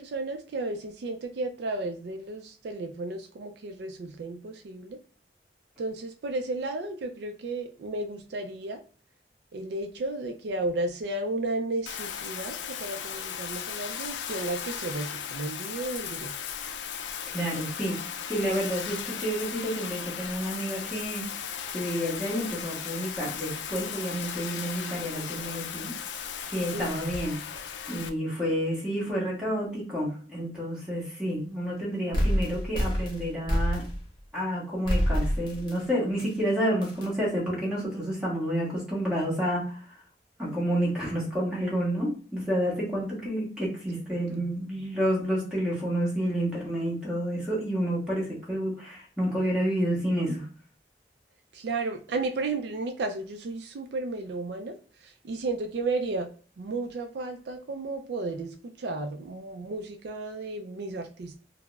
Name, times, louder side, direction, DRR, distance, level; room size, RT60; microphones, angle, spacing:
voice 1, 0.0-5.0 5.8-8.8 9.5-16.3 26.7-27.1 44.3-44.5 51.5-54.8 55.0-56.3 56.6-61.4, right 2 dB, 70° right, 5 dB, 0.3 m, -33 dB
Bathtub (filling or washing), 11.9-28.1, left 8 dB, 85° left, 0.4 m, -36 dB
voice 2, 17.3-18.0 18.2-21.3 21.7-26.2 26.5-27.4 27.9-33.8 34.3-39.8 40.4-50.4, equal, 5° right, -5 dB, 1.2 m, -29 dB
sound 1, 32.1-34.2 34.9-35.8 36.2-36.3 36.8-37.1, equal, 25° left, 0.9 m, -27 dB
4.6 x 2.0 x 2.3 m, 0.40 s
head